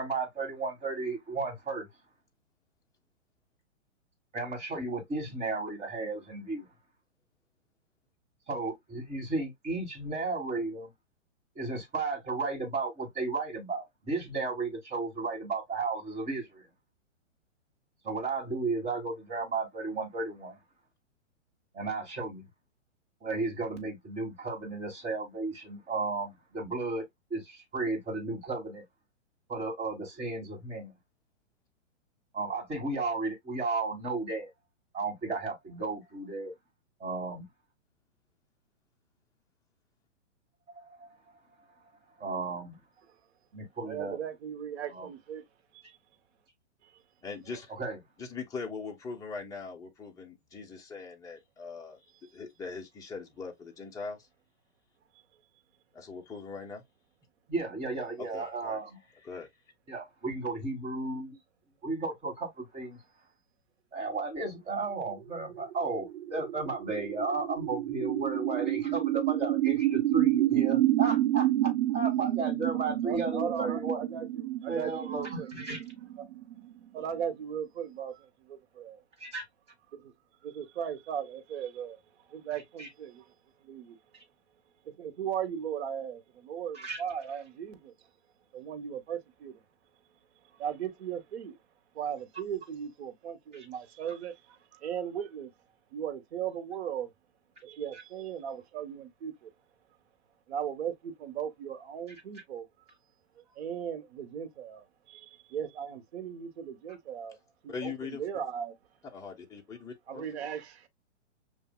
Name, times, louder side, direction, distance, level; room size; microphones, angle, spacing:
voice 1, 0.0-1.9 4.3-6.7 8.5-10.9 11.5-16.6 18.0-20.6 21.7-22.5 23.2-27.0 27.3-28.8 29.5-30.9 32.3-34.5 34.9-36.5 37.0-37.5 40.7-41.1 42.2-42.8 43.5-44.2 44.9-45.1 47.8-48.0 57.5-59.0 59.9-61.4 61.8-63.0 63.9-74.0 74.7-75.8 79.2-79.4 82.8-82.9 86.7-87.0 93.5-93.6, right 3 dB, 15° right, 1.7 m, -34 dB
voice 2, 43.8-45.4 45.7-45.8 72.7-75.5 76.2-76.3 76.9-79.0 79.9-80.1 80.4-82.0 82.3-83.2 83.6-84.0 84.8-87.9 88.5-89.6 90.6-91.5 91.9-95.5 95.9-97.1 97.6-99.5 100.5-102.7 103.5-107.4 107.6-108.7 110.1-110.9, right 8 dB, 60° right, 1.3 m, -37 dB
voice 3, 47.2-47.7 48.2-52.0 52.3-54.3 55.9-56.8 58.2-58.8 59.2-59.5 107.7-108.2 109.1-110.3, left 4 dB, 10° left, 0.8 m, -41 dB
sound 1, 65.1-77.2, right 14 dB, 75° right, 0.9 m, -29 dB
6.9 x 2.7 x 2.2 m
hypercardioid pair, 145°, 37 cm